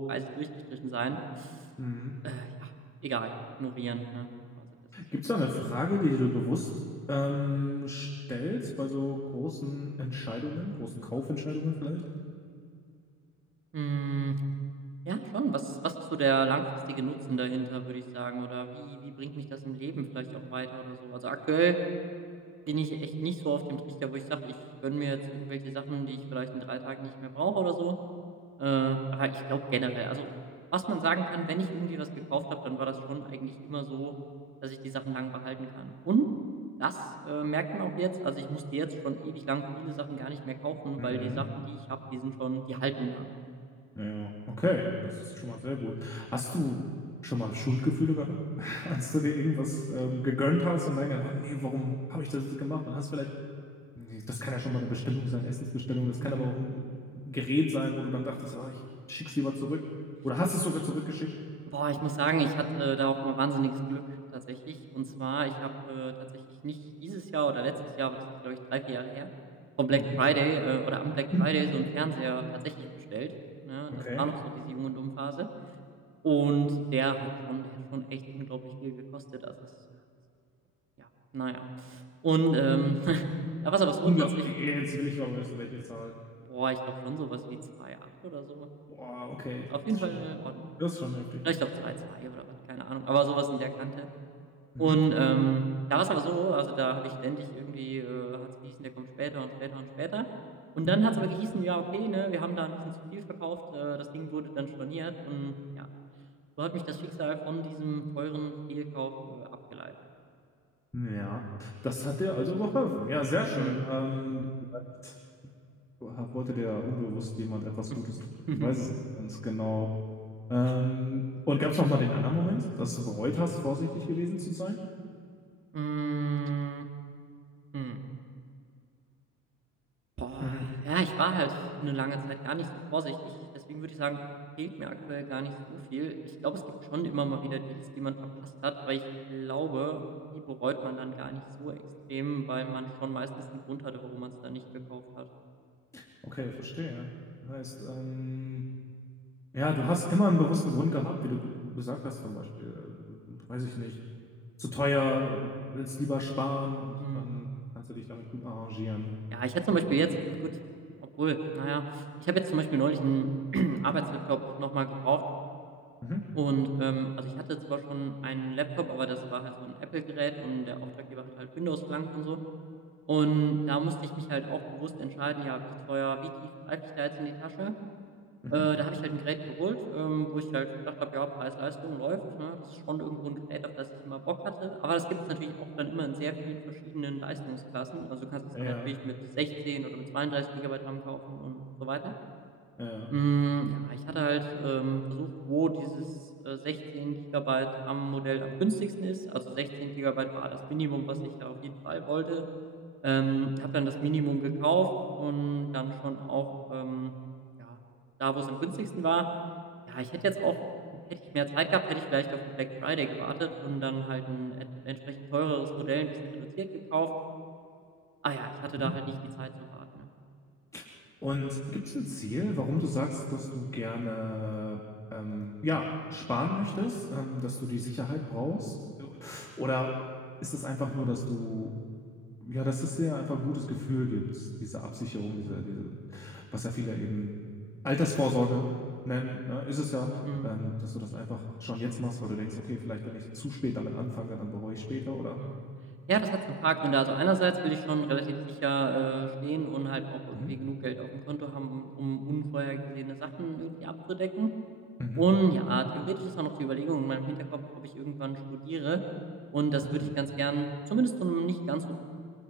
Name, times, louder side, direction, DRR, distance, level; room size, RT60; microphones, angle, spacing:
voice 1, 0.0-1.5 2.2-2.7 3.0-3.3 3.6-4.3 4.6-4.7 13.7-14.4 15.1-21.8 22.7-24.5 24.8-27.9 28.6-30.3 30.7-34.1 34.6-36.3 36.8-41.8 42.1-43.3 56.2-56.5 61.7-64.0 64.3-66.1 66.6-68.2 68.4-69.3 69.8-72.7 73.1-73.3 73.7-75.5 76.2-79.5 81.0-81.1 81.3-83.3 83.6-84.1 86.4-86.8 87.0-87.4 87.8-88.7 89.5-90.6 91.4-94.1 94.8-95.6 95.9-100.3 100.8-102.7 103.1-105.9 106.6-109.9 113.6-113.8 118.5-118.7 125.7-126.9 127.7-128.0 130.2-132.7 132.9-133.2 133.7-134.2 134.6-136.2 136.4-136.6 136.9-138.1 138.6-139.0 139.3-140.0 140.3-141.8 142.1-143.3 143.7-144.6 144.9-145.2 157.0-157.4 159.3-160.4 161.2-165.2 166.3-170.8 171.1-172.4 173.1-175.6 175.9-176.3 176.7-177.7 178.5-192.1 193.1-196.0 196.4-202.4 203.0-204.9 205.2-207.1 207.6-207.8 208.2-209.3 209.9-210.6 210.9-211.0 211.3-212.3 212.6-217.1 218.2-220.1 235.5-235.7 240.2-240.6 245.4-245.7 246.1-254.5 255.2-257.6 257.9-259.0 259.5-261.9, right 5 dB, 30° right, 6 dB, 2.2 m, -31 dB
voice 2, 1.8-2.1 4.9-6.7 7.1-12.1 41.0-41.4 44.0-46.8 47.2-53.3 54.0-58.8 59.1-59.8 60.2-61.3 69.9-70.2 71.3-71.5 73.9-74.2 84.0-86.2 88.9-89.7 89.9-90.2 90.8-91.6 94.7-95.0 100.8-101.0 110.9-114.4 114.7-115.2 116.0-118.2 118.5-118.9 119.2-119.9 120.5-124.8 130.4-130.6 145.9-147.1 147.4-148.6 149.5-154.0 154.6-157.5 157.7-159.1 166.0-166.3 178.4-178.7 188.5-188.9 192.8-193.1 218.8-219.0 220.7-220.9 221.2-224.8 225.1-229.9 230.4-231.7 232.4-237.3 237.8-238.7 239.1-245.4 250.3-250.5 255.0-255.2 259.8-260.1, left 1 dB, 5° left, -2 dB, 2.9 m, -32 dB
25.0 x 24.5 x 4.8 m, 2.3 s
figure-of-eight pair, 55°, 43 cm